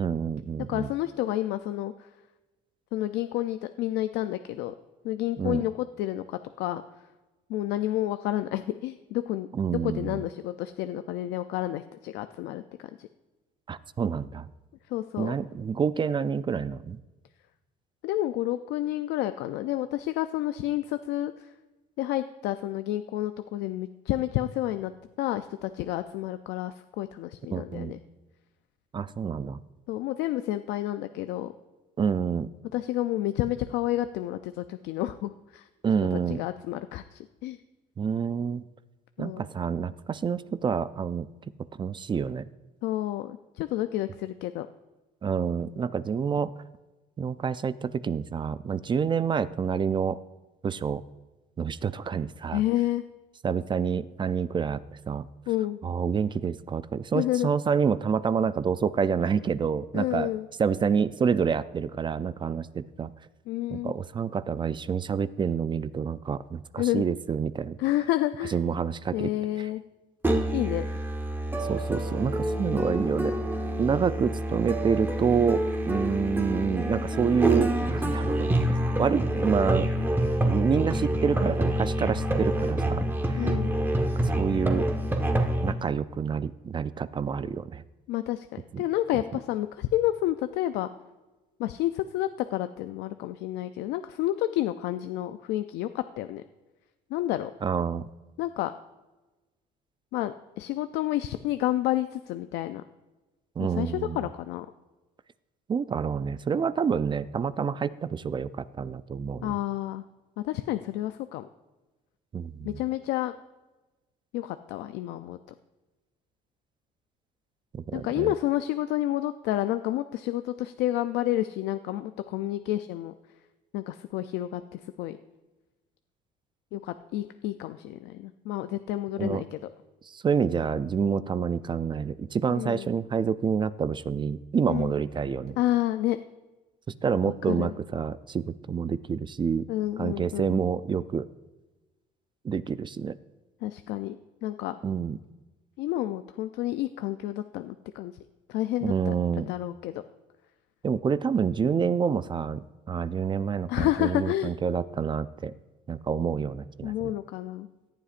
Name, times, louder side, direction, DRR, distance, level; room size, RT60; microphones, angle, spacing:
voice 1, 0.0-0.9 5.4-5.6 9.5-10.2 13.7-14.5 15.2-17.0 27.5-27.9 28.9-29.6 32.0-32.5 35.8-36.4 38.0-38.6 39.2-41.3 41.8-42.5 45.2-46.5 47.2-50.2 50.6-51.0 51.6-52.6 53.4-54.8 55.1-55.3 55.8-60.3 60.6-63.1 63.7-67.8 68.5-69.3 69.6-69.7 71.6-73.4 73.8-79.9 80.4-83.0 83.3-83.5 84.2-84.9 85.6-87.8 88.7-88.8 97.6-98.1 103.6-104.2 105.7-109.5 112.3-112.8 117.7-118.3 129.2-129.5 130.1-135.6 137.0-139.7 140.0-141.3 142.4-143.2 144.8-145.2 148.8-149.5 150.8-155.5 155.9-157.1, right 6 dB, 30° right, 15 dB, 0.4 m, -28 dB
voice 2, 0.7-2.1 2.9-4.7 5.0-6.8 7.5-9.5 9.8-13.1 14.9-15.4 18.0-21.5 22.0-24.9 25.2-28.0 29.9-31.5 32.7-35.7 36.3-37.6 39.2-39.4 42.8-44.7 52.5-53.0 55.5-55.8 57.1-57.5 59.9-60.5 63.5-63.9 66.8-67.0 67.8-68.6 69.1-69.8 70.5-70.9 83.4-83.7 88.1-90.9 91.6-96.4 97.1-97.5 98.4-98.7 100.1-102.8 103.6-104.7 109.4-110.0 110.4-111.5 112.6-113.3 114.3-115.4 117.9-123.1 123.7-125.2 126.7-129.6 132.5-132.9 134.7-134.9 135.6-136.2 137.2-137.7 139.7-140.6 143.6-144.2 144.4-144.8 145.8-148.1 148.5-149.1 149.5-150.0 153.7-154.5 156.8-157.7, left 14 dB, 85° left, 10 dB, 0.4 m, -30 dB
Musical instrument, 70.2-85.7, right 1 dB, 10° right, 1.3 m, -27 dB
17.5 x 11.5 x 2.5 m, 1.1 s
cardioid pair, 110°, 17 cm